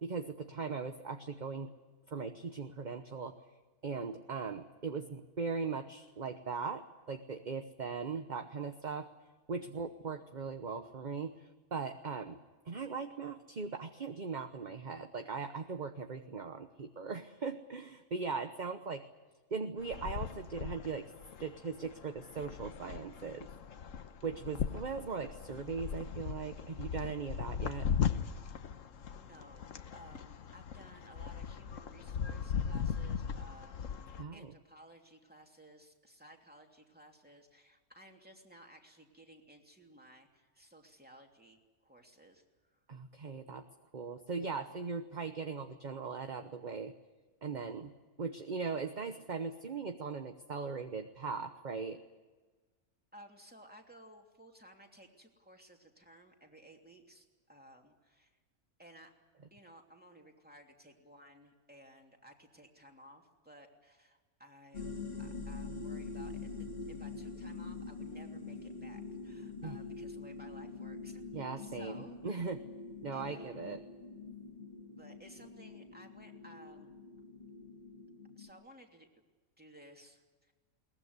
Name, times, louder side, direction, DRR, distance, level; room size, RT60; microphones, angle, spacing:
voice 1, 0.0-1.7 2.1-3.4 3.8-9.1 9.5-12.4 12.7-19.1 19.5-21.1 21.4-23.5 24.2-27.9 34.2-34.5 42.9-43.7 43.9-46.9 47.4-52.0 69.6-69.8 71.3-72.6 73.0-73.8, right 5 dB, 35° right, 7 dB, 1.0 m, -39 dB
sound 1, 19.8-34.2, left 7 dB, 65° left, 1.3 m, -38 dB
voice 2, 29.1-42.8 53.1-58.3 58.8-59.1 59.5-66.5 66.8-71.2 71.6-72.4 73.1-73.7 74.9-76.9 78.4-79.1 79.6-80.5, equal, 5° right, 2 dB, 2.9 m, -57 dB
sound 2, 64.7-78.5, left 4 dB, 30° left, 2.2 m, -45 dB
22.0 x 19.5 x 9.5 m, 1.3 s
omnidirectional pair, 1.5 m